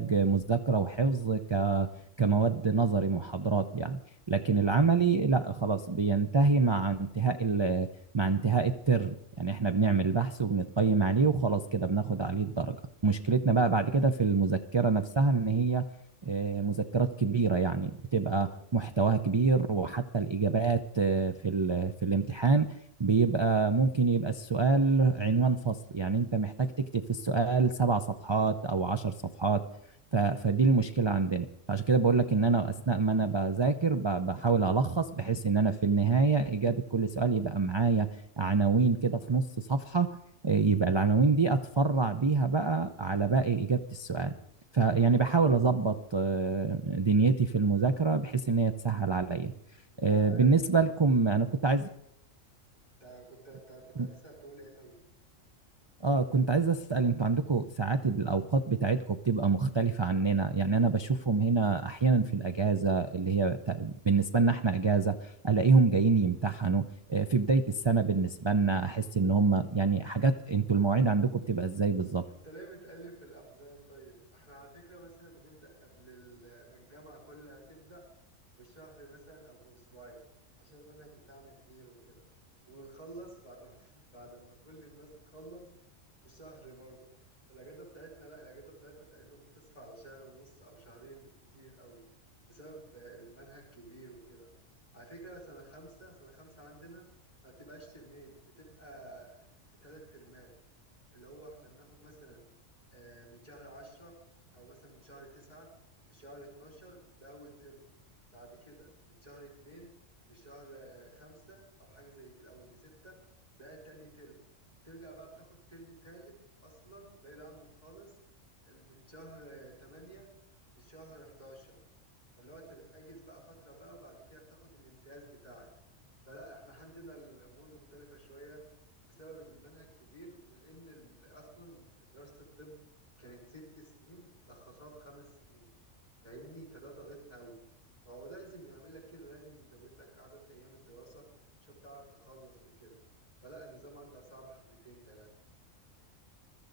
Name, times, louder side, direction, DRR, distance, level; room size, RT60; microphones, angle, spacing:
voice 1, 0.0-1.9 2.2-4.0 4.3-7.9 8.1-12.8 13.0-15.8 16.2-22.7 23.0-29.7 30.1-38.1 38.4-40.2 40.4-44.3 44.7-49.5 50.0-51.9 54.0-54.1 56.0-72.2, right 4 dB, 35° right, 8 dB, 0.4 m, -26 dB
voice 2, 50.1-50.5 50.8-51.0 52.9-55.0 72.1-78.0 78.6-80.2 80.6-82.2 82.7-85.7 86.2-87.1 87.5-92.0 92.5-94.5 94.9-97.1 97.4-99.5 99.8-100.5 101.1-102.4 102.9-104.2 104.5-105.7 106.1-107.9 108.3-109.9 110.3-113.2 113.6-114.4 114.8-116.4 116.6-118.1 118.7-120.3 120.7-121.8 122.4-125.7 126.3-128.6 129.1-132.8 133.2-135.7 136.2-137.6 138.0-141.3 141.6-143.0 143.4-145.3, right 2 dB, 30° left, -2 dB, 5.4 m, -52 dB
21.5 x 13.5 x 4.0 m, 0.75 s
omnidirectional pair, 1.3 m